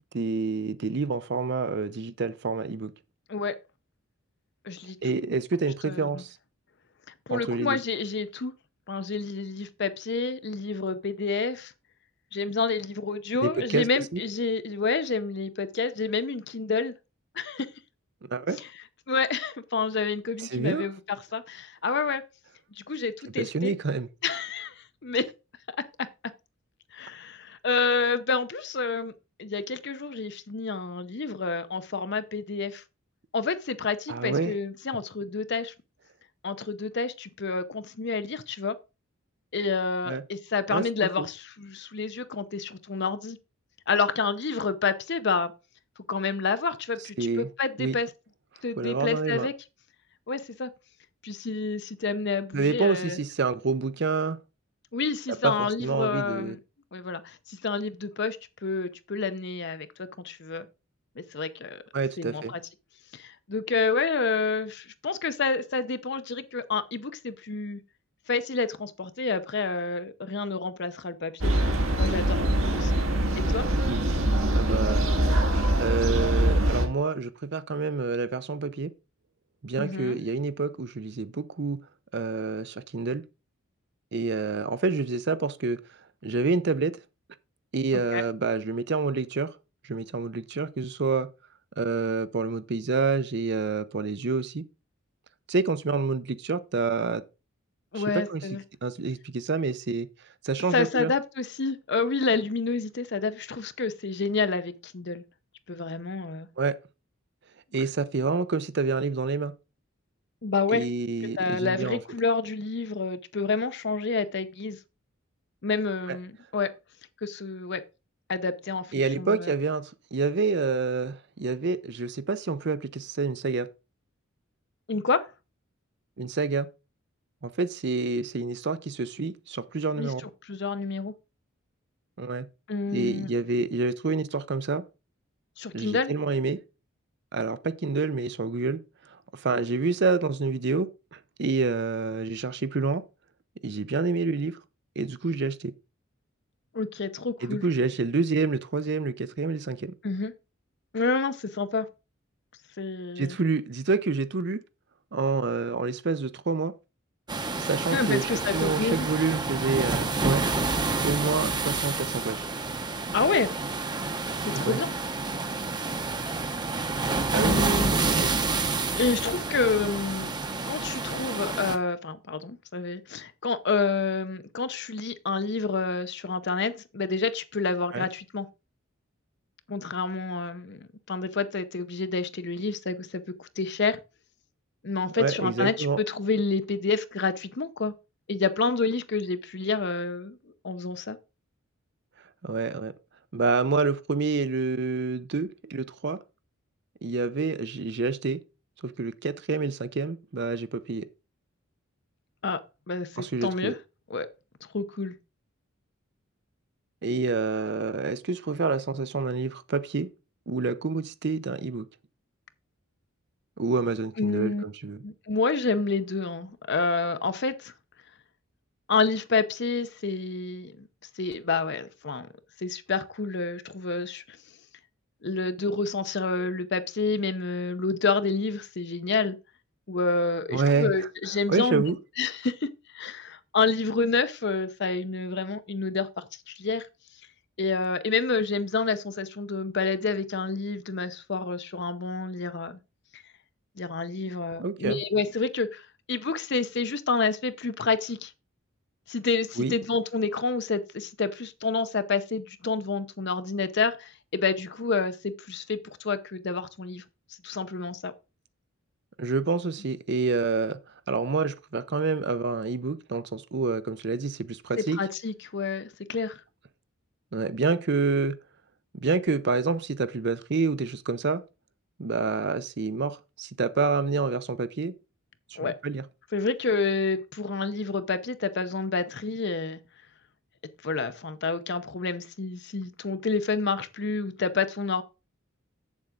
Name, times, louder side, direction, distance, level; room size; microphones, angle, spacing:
voice 1, 0.1-2.9 5.0-6.3 7.3-7.8 13.4-13.9 14.1-14.2 18.3-18.6 20.4-20.8 23.4-24.1 34.1-34.5 40.1-40.2 40.7-40.8 41.2-41.3 47.2-47.5 47.8-48.0 48.8-49.5 52.5-54.4 55.4-56.6 61.9-62.5 73.9-74.3 74.5-75.1 75.8-78.9 79.6-81.8 82.1-83.2 84.1-85.8 86.2-87.0 87.7-89.5 89.9-91.3 91.8-94.6 95.5-97.2 97.9-98.0 98.3-98.4 98.8-100.1 100.4-101.1 106.6-106.8 107.7-109.5 110.7-112.0 116.1-116.2 118.9-123.7 126.2-126.7 127.4-130.2 132.2-132.5 132.9-134.8 135.7-136.6 137.3-138.8 139.4-143.0 143.6-144.6 145.0-145.7 147.4-149.9 153.2-154.6 155.1-156.7 157.6-160.5 161.0-162.4 164.6-164.8 166.5-166.7 167.3-168.4 177.9-178.1 185.1-186.0 192.4-192.9 193.3-196.2 197.0-198.4 198.8-201.1 203.2-203.7 207.0-210.1 210.5-211.9 213.6-215.0 230.5-230.9 231.5-232.0 244.6-245.0 249.6-249.7 259.2-260.8 261.1-265.0 267.3-268.4 269.0-271.4 272.0-274.9 275.6-276.0, right 4 dB, 55° right, 0.6 m, -28 dB
voice 2, 4.6-5.0 5.8-6.2 7.3-8.5 8.9-11.7 12.3-16.9 17.4-17.7 19.1-21.0 21.3-22.2 22.9-23.7 24.2-25.3 25.7-25.8 26.9-29.1 29.4-32.8 33.3-35.7 36.4-38.7 39.5-43.4 43.9-45.5 46.1-48.1 48.6-49.5 50.3-50.7 51.2-53.2 54.9-56.6 56.9-58.4 58.6-60.6 61.2-61.8 62.2-62.6 63.1-67.8 68.3-72.4 72.7-72.9 73.4-73.7 79.8-80.2 87.9-88.2 97.9-98.6 100.7-105.2 105.7-106.5 110.4-110.9 111.4-114.8 115.6-116.7 117.2-117.8 118.3-118.9 119.2-119.5 124.9-125.3 130.0-130.1 130.5-131.1 132.7-133.3 135.6-136.1 146.7-147.6 150.0-150.3 150.9-151.9 152.8-153.4 157.9-159.1 163.1-163.5 164.5-164.9 167.3-168.1 168.9-170.3 170.7-178.5 179.7-180.8 181.1-183.2 183.6-184.0 184.8-187.9 188.3-190.4 190.6-191.2 202.4-202.6 202.9-203.7 204.1-204.3 204.7-205.1 214.2-214.6 215.0-217.7 218.9-220.9 221.2-222.3 222.6-224.4 225.2-229.4 229.9-232.7 232.9-236.9 237.6-242.8 243.1-243.2 243.8-248.3 249.1-257.0 257.4-258.1 264.8-266.4 275.6-275.7 276.3-279.8 280.8-285.0, left 4 dB, 55° left, 0.8 m, -28 dB
sound 1, 71.4-76.9, right 1 dB, 75° right, 1.9 m, -23 dB
sound 2, 157.3-171.8, right 3 dB, 20° right, 0.8 m, -29 dB
7.8 x 7.3 x 3.8 m
head